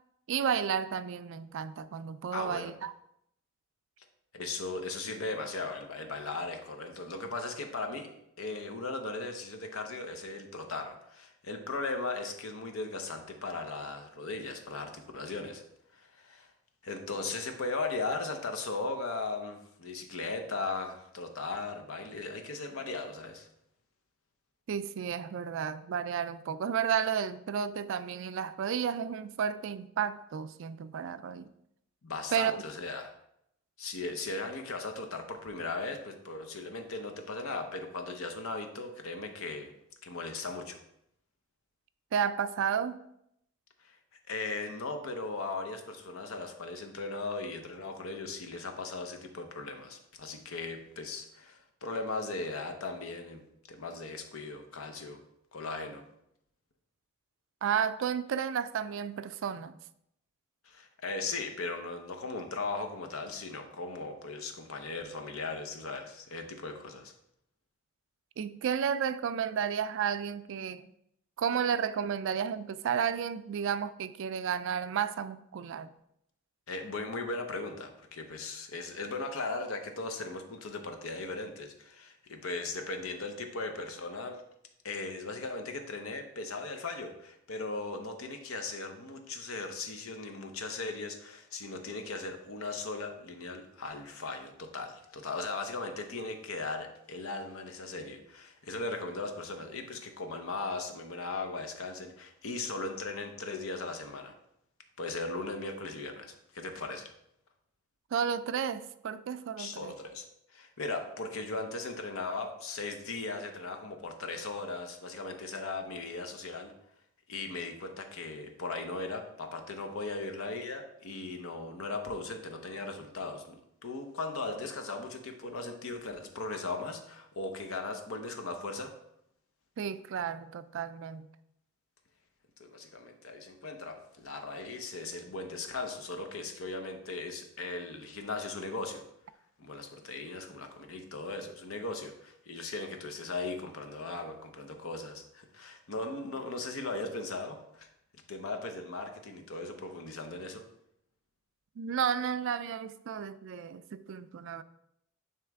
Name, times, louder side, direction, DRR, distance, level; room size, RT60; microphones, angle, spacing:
voice 1, 0.3-2.9 24.7-31.5 32.3-32.6 42.1-43.0 57.6-59.8 68.4-70.9 71.4-75.9 108.1-109.9 129.8-131.3 151.8-154.6, right 7 dB, 65° right, 14 dB, 0.3 m, -32 dB
voice 2, 2.3-2.7 4.3-8.1 8.4-15.6 15.9-16.5 16.8-23.5 32.0-33.1 33.8-39.7 40.0-40.8 43.8-44.0 44.3-53.4 53.7-55.2 55.5-56.0 60.6-67.1 76.7-84.4 84.8-104.3 105.0-107.1 109.6-110.3 110.5-116.7 117.3-128.9 132.6-139.0 139.6-147.9 148.3-150.6, left 3 dB, 80° left, 6 dB, 0.8 m, -38 dB
9.1 x 3.1 x 3.5 m, 0.76 s
head